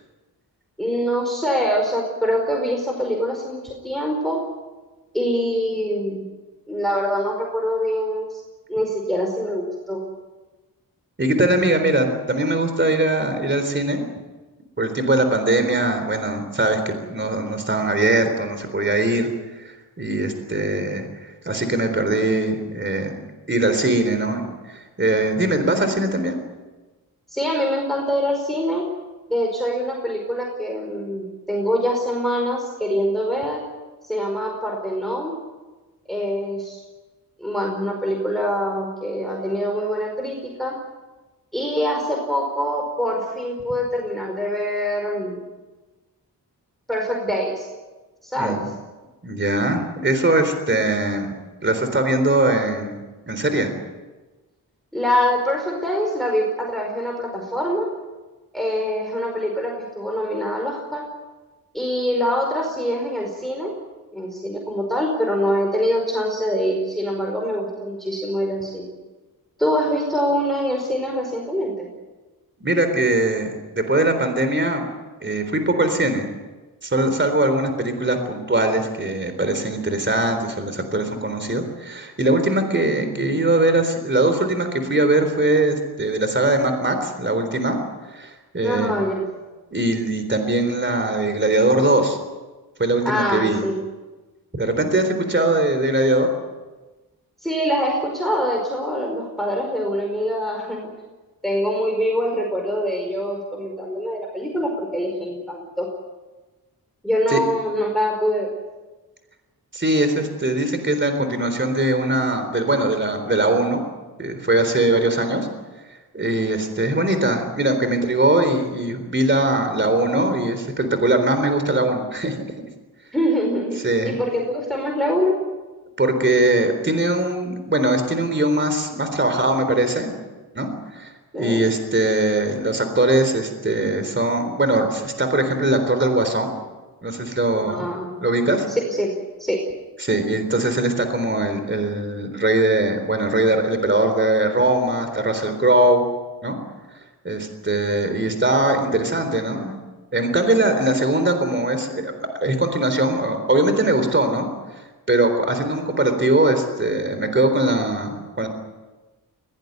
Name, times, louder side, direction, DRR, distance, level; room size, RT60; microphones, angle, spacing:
voice 1, 0.8-4.4 5.1-6.2 6.7-8.4 8.7-10.0 27.3-28.8 29.3-33.6 34.1-35.3 36.1-36.8 37.4-40.7 41.5-45.4 46.9-47.7 48.2-48.6 54.9-57.9 58.5-61.0 61.7-63.7 64.1-68.9 69.6-71.9 88.6-89.3 93.0-93.8 97.4-100.9 101.4-105.9 107.0-108.5 123.1-123.8 124.0-125.4 131.3-131.6 137.7-138.1 138.7-139.1 139.4-139.6, equal, ahead, 0 dB, 4.9 m, -24 dB
voice 2, 11.2-14.1 14.8-19.3 19.6-21.1 21.4-26.4 48.3-48.6 49.2-51.3 51.6-53.7 72.6-74.8 75.2-76.3 76.8-87.8 88.1-88.9 89.7-92.2 92.8-93.6 94.5-96.3 107.3-107.4 109.7-113.8 114.2-115.5 116.1-122.4 123.8-124.2 126.0-130.1 130.5-136.5 137.0-137.9 138.2-138.7 140.0-146.0 146.4-146.6 147.2-149.8 150.1-152.1 152.4-154.5 155.1-158.5, right 2 dB, 30° right, 7 dB, 3.9 m, -21 dB
21.5 x 18.0 x 9.4 m, 1.2 s
wide cardioid pair, 85°, 38 cm